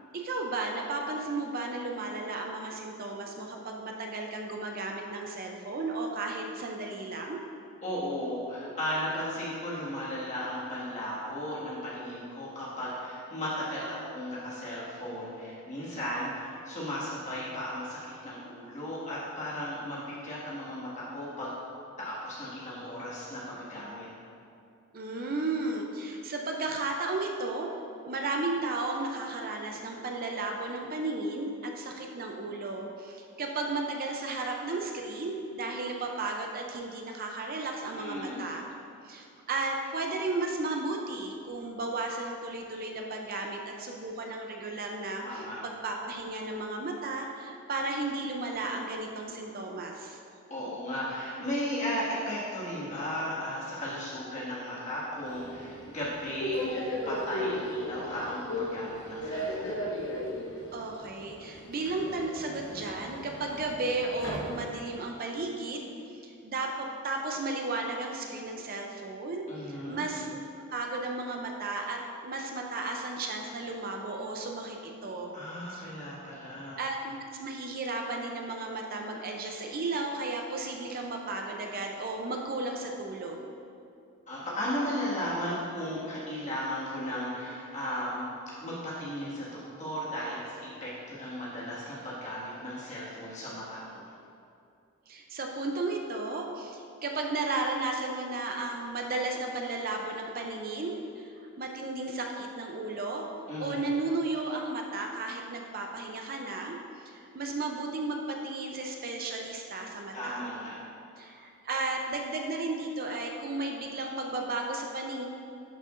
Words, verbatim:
Ikaw ba, napapansin mo ba na lumalala ang mga sintomas mo kapag matagal kang gumagamit ng cellphone o kahit sandali lang? Oo, ah, napansin ko lumalala ang panlabo ng paningin ko kapag matagal akong naka-cellphone. Minsan, sumasabay pa ang sakit ng ulo at parang mabigat ang mga mata ko pag tapos ng ilang oras na paggagamit. Hmm, sa pagkakataong ito, maraming tao ang nakakaranas ng panlalabo ng paningin at sakit ng ulo. Kapag matagal sa harap ng screen dahil napapagod at hindi nakaka-relax ang mga mata. Mm. At puwede ring mas mabuti kung bawasan ng tuloy-tuloy na paggamit at subukan ng regular na Tama. pagpapahinga ng mga mata para hindi lumala ang ganitong sintomas. Oo nga. May, ah, epekto rin ba, ah, sa kalusugan ng mata kung gabi o patay ang ilaw habang gumagamit ng cellphone? Okay. Bilang tan sagot diyan, kapag gabi o madilim ang paligid, dapo tapos maliwanag ang screen ng cellphone, mas Mhm. napapagod ang mga mata at mas mataas ang chance na lumabo o sumakit ito. Ah, kaya pala. At mas mahihirapan din ang mga mata mag-adjust sa ilaw kaya posible kang mapagod agad o magkulang sa tulog. Ah, paano malalaman kung kailangan ko ng, um, magpatingin sa doktor dahil sa epekto ng madalas na paggamit ng cellphone sa mata ko? Sa puntong ito, kapag nararanasan mo na ang madalas na panlalabo ng paningin, matinding sakit ng ulo, o Mhm. nanunuyo ang mata kahit nagpapahinga ka na, mas mabuting magpatingin sa espesyalista sa mata. Tama nga. At dagdag na rin dito ay kung may biglang pagbabago sa paningin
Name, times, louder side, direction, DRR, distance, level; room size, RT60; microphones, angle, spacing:
voice 1, 0.1-7.4 24.9-27.7 28.1-38.7 39.0-50.2 60.7-70.4 70.7-75.3 75.7-75.9 76.8-83.5 95.1-103.3 103.6-110.5 111.2-115.3, right 2 dB, 40° right, 2 dB, 0.6 m, -34 dB
voice 2, 7.8-21.6 22.0-24.1 37.9-38.4 45.2-45.6 50.5-59.9 69.5-70.0 75.3-76.8 84.3-88.3 88.6-89.5 89.8-94.1 103.5-103.9 110.1-110.8, equal, 35° left, -7 dB, 1.9 m, -35 dB
Subway metro underground, 55.3-65.0, left 1 dB, 55° left, 1.5 m, -36 dB
11.0 x 6.4 x 2.6 m, 2.5 s
head